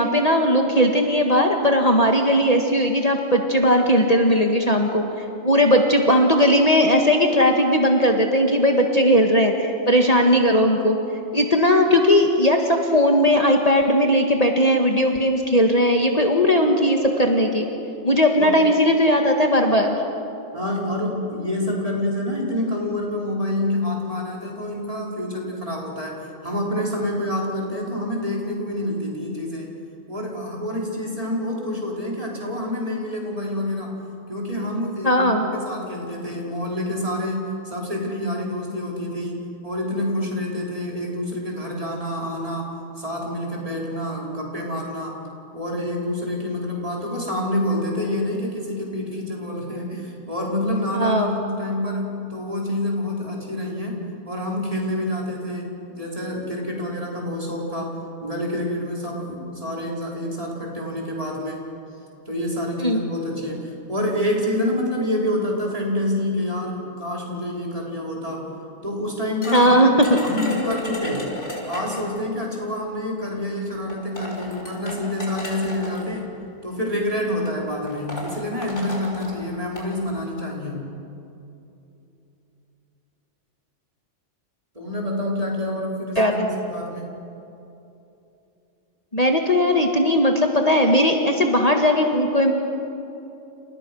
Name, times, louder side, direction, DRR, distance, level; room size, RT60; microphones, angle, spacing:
voice 1, 0.0-5.0 5.4-11.0 11.3-17.6 18.0-20.0 35.0-35.5 50.9-51.3 62.8-63.0 69.5-69.9 86.1-86.5 89.1-92.5, equal, 35° left, 2 dB, 1.9 m, -18 dB
voice 2, 20.5-29.7 30.1-33.9 34.3-45.2 45.5-61.6 62.2-68.5 68.8-69.8 70.1-71.3 71.7-76.2 76.6-80.9 84.7-86.4 86.7-87.1, left 1 dB, 30° right, -2 dB, 5.3 m, -27 dB
sound 1, 69.4-72.2 73.2-73.3 73.9-76.0 76.9-77.2 77.5-77.6 77.9-79.9, left 1 dB, 80° left, 5.8 m, -35 dB
30.0 x 29.5 x 6.4 m, 2.8 s
omnidirectional pair, 1.2 m